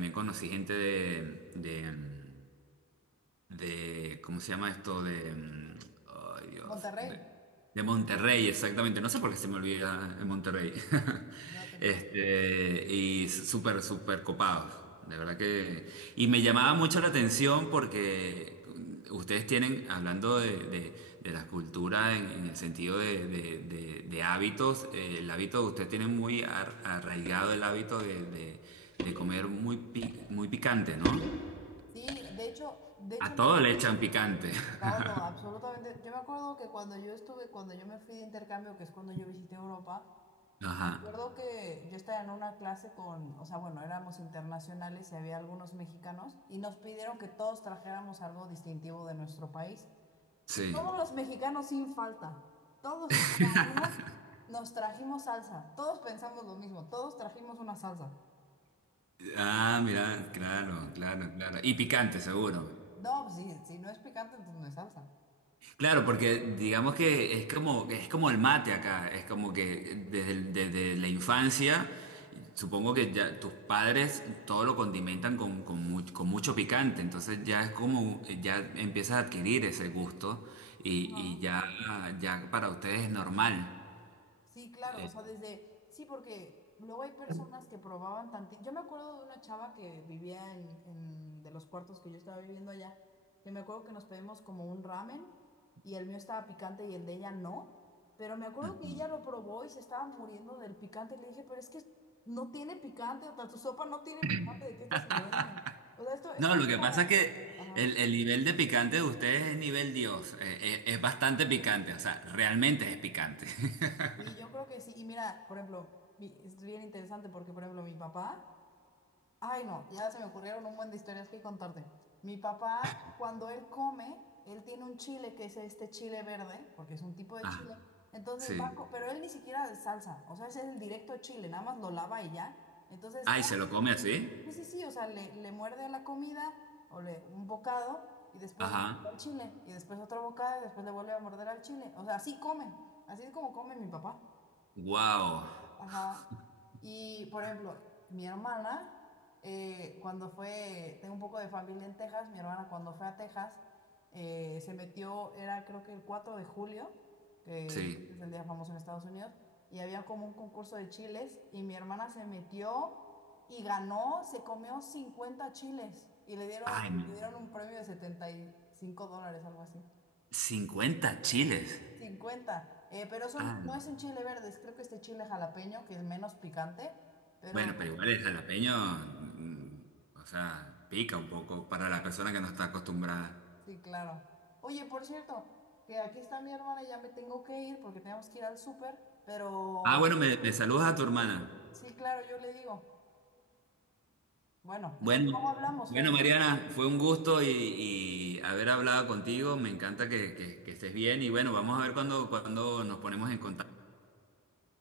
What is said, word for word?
Me conocí gente de, de, de, ¿cómo se llama esto? De, ay Dios, Monterrey. de, de Monterrey, exactamente. No sé por qué se me olvida en Monterrey. No te preocupes. Este, y súper, súper copados. De verdad que... Y me llamaba mucho la atención porque ustedes tienen, hablando de, de- de la cultura en, en el sentido de, de- de- de hábitos, eh, el hábito, ustedes tienen muy ar- arraigado el hábito de, de- de comer muy, pi- muy picante, ¿no? Sí, de hecho, de A hecho todo le echan picante. no, no, absolutamente. Yo me acuerdo que cuando yo estuve, cuando yo me fui de intercambio, que es cuando yo visité Europa, Ajá. recuerdo que yo estaba en una clase con, o sea, bueno, éramos internacionales y había algunos mexicanos y nos pidieron que todos trajéramos algo distintivo de nuestro país. Y todos Sí. los mexicanos sin falta, todos sin falta, unos nos trajimos salsa, todos pensamos lo mismo, todos trajimos una salsa. Ah, mira, claro, claro, claro. Y picante, seguro. No, pues si, si no es picante, entonces no es salsa. Claro, porque digamos que es como, es como el mate acá, es como que desde, el- desde la infancia, supongo que ya tus padres todo lo condimentan con, con, mu- con mucho picante, entonces ya es como, ya empiezas a adquirir ese gusto y, y Ajá. ya, ya para ustedes es normal. Sí, claro, o sea, desde, sí, porque luego hay personas que probaban tantito. Yo me acuerdo de una chava que vivía en, en- de los cuartos que yo estaba viviendo allá, que me acuerdo que nos pedimos como un ramen y el mío estaba picante y el de ella no, pero me acuerdo que ella lo probó y se estaba muriendo del picante y le dije, pero es que no tiene picante, o sea, tu sopa no tiene picante, ¿de qué estás hablando? O sea, esto, esto No, es lo que pasa es como, que ajá, el, el nivel de picante de ustedes es nivel Dios, eh, es, es bastante picante, o sea, realmente es picante. sí, yo creo que sí. Y mira, por ejemplo, mi- es bien interesante porque, por ejemplo, mi papá. Ay, no, ya se me ocurrieron un buen de historias que contarte. Mi papá, cuando él come, él tiene un chile que es este chile verde, porque es un tipo de chile. Ah, Entonces va, co- sí. pero él ni siquiera de salsa, o sea, ese es el directo chile, nada más lo lava y ya. Entonces, Ay, ¿se lo come sí, así? sí, sí, o sea, le, le muerde a la comida o le un bocado y después le Ajá. muerde al chile y después otro bocado y después le vuelve a morder al chile. O sea, así come, así es como come mi papá. Wow. Ajá. Y, por ejemplo, mi hermana, eh, cuando fue, tengo un poco de familia en Texas, mi hermana cuando fue a Texas, eh, se metió, era creo que el cuatro de julio, que es el Sí. día famoso en Estados Unidos, y había como un concurso de chiles, y mi hermana se metió y ganó, se comió cincuenta chiles, y le dieron, Ay, le dieron un premio de setenta y cinco dólares, algo así. cincuenta chiles. Cincuenta, eh, pero son, no Ah. es un chile verde, es creo que este chile jalapeño, que es menos picante, Bueno, pero igual pero el jalapeño, mm, o sea, pica un poco para la persona que no está acostumbrada. sí, claro. Oye, por cierto, que aquí está mi hermana, ya me tengo que ir porque tenemos que ir al súper, Ah, pero bueno, me, me saludas a tu hermana. sí, claro, yo le digo. Bueno, entonces, Bueno, ¿cómo hablamos, bueno, Fer? Mariana, fue un gusto y, y haber hablado contigo. Me encanta que, que- que estés bien y bueno, vamos a ver cuando, cuando nos ponemos en contacto.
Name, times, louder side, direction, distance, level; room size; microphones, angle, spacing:
voice 1, 0.0-2.4 3.5-6.8 7.0-7.1 7.7-31.3 33.2-35.1 40.6-41.0 50.5-50.8 53.1-53.9 59.2-62.8 65.6-83.7 85.0-85.1 87.3-87.4 98.6-99.0 104.2-104.6 104.9-105.7 106.4-114.2 122.8-122.9 127.4-127.7 128.4-128.7 133.3-134.3 138.6-139.0 144.8-146.0 157.7-158.0 166.7-167.1 170.3-171.9 173.4-173.8 177.5-179.8 180.2-183.4 189.8-191.5 195.0-195.4 195.9-203.6, right 5 dB, 85° right, 1.0 m, -32 dB
voice 2, 6.6-7.3 11.5-12.0 31.9-33.5 34.8-40.1 40.9-49.8 50.5-52.4 52.8-53.9 54.5-58.2 60.8-61.5 63.0-65.1 81.0-81.5 84.5-85.7 85.9-93.0 93.4-95.3 95.8-97.7 98.2-101.9 102.3-105.6 106.0-107.1 107.6-107.9 114.2-115.9 116.2-118.4 119.4-121.9 122.2-127.8 128.1-132.6 132.9-133.5 133.8-133.9 134.5-136.6 136.9-138.1 138.3-138.8 139.0-142.8 143.1-144.3 145.8-146.3 146.8-148.9 149.4-153.6 154.1-157.0 157.4-159.4 159.7-163.0 163.5-168.6 168.8-169.9 172.0-177.0 177.4-177.9 183.7-184.2 184.6-185.5 185.9-190.0 191.8-192.8 194.6-196.2, left 2 dB, 15° left, 0.9 m, -43 dB
sound 1, 26.8-34.3, right 1 dB, 50° right, 3.5 m, -43 dB
29.5 x 19.0 x 7.9 m
head